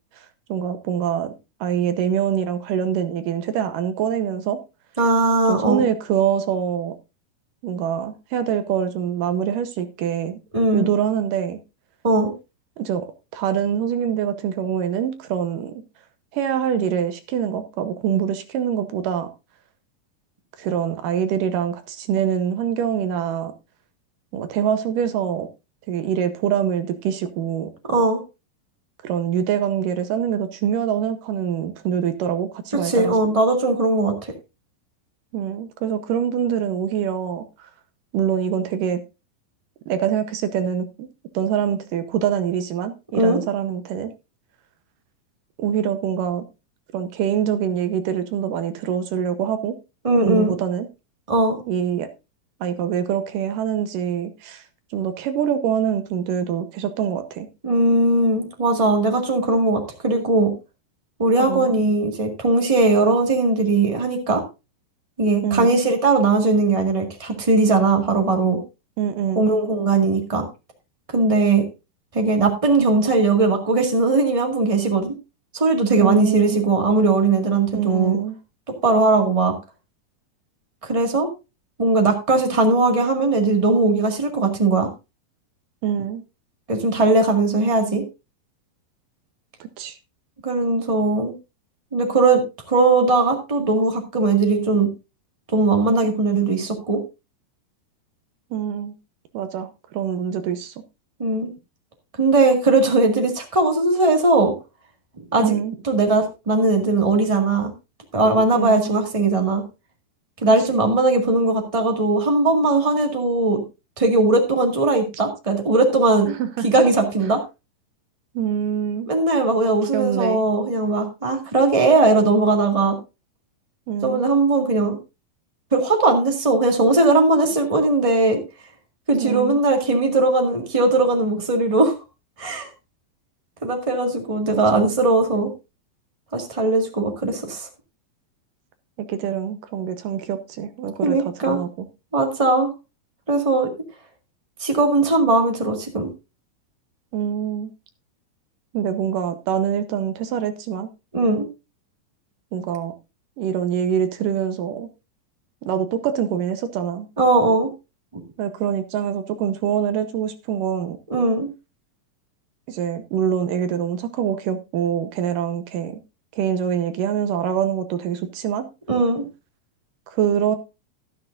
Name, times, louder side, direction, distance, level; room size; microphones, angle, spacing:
voice 1, 0.1-1.3 1.6-4.6 5.5-6.9 7.6-10.4 10.7-11.6 12.8-15.8 16.3-19.3 20.6-23.5 24.3-25.5 25.9-27.7 29.0-33.1 35.3-37.7 38.1-39.0 39.9-41.1 41.3-44.1 45.6-46.4 46.9-49.7 50.2-50.9 51.7-52.1 52.6-54.6 54.9-57.5 61.4-61.8 65.4-65.8 69.0-69.5 76.0-76.6 77.7-78.4 85.8-86.2 89.8-90.0 98.5-99.0 99.3-100.7 105.4-105.7 108.5-108.9 116.4-116.7 118.4-119.1 119.8-120.5 123.9-124.3 129.2-129.6 134.5-135.0 139.0-141.9 147.1-147.7 148.7-150.9 152.5-152.9 153.4-154.9 155.6-157.1 158.4-161.0 162.7-166.0 166.4-168.7 170.1-170.6, right 9 dB, 75° right, 2.4 m, -24 dB
voice 2, 5.0-5.8 10.5-10.9 12.0-12.3 27.9-28.2 32.8-34.1 43.1-43.4 50.0-50.5 51.3-51.6 57.6-60.5 61.2-64.4 65.2-68.6 69.3-70.4 71.1-71.6 72.1-75.1 75.5-78.2 78.8-79.5 80.8-81.3 81.8-84.9 86.7-88.0 90.4-91.3 91.9-92.4 92.7-94.9 95.5-97.0 101.2-101.5 102.2-104.5 105.3-105.5 105.8-107.7 108.1-109.6 110.4-113.6 114.0-116.3 116.6-117.4 119.1-123.0 124.0-125.0 125.7-128.4 129.1-131.9 132.4-132.7 133.6-135.5 136.3-137.7 141.0-141.6 142.1-142.7 143.3-143.7 144.6-146.1 151.1-151.5 157.2-157.7 158.1-158.2 161.1-161.5 168.9-169.2, right 3 dB, 30° right, 0.6 m, -19 dB
12.5 x 12.0 x 2.5 m
omnidirectional pair, 4.1 m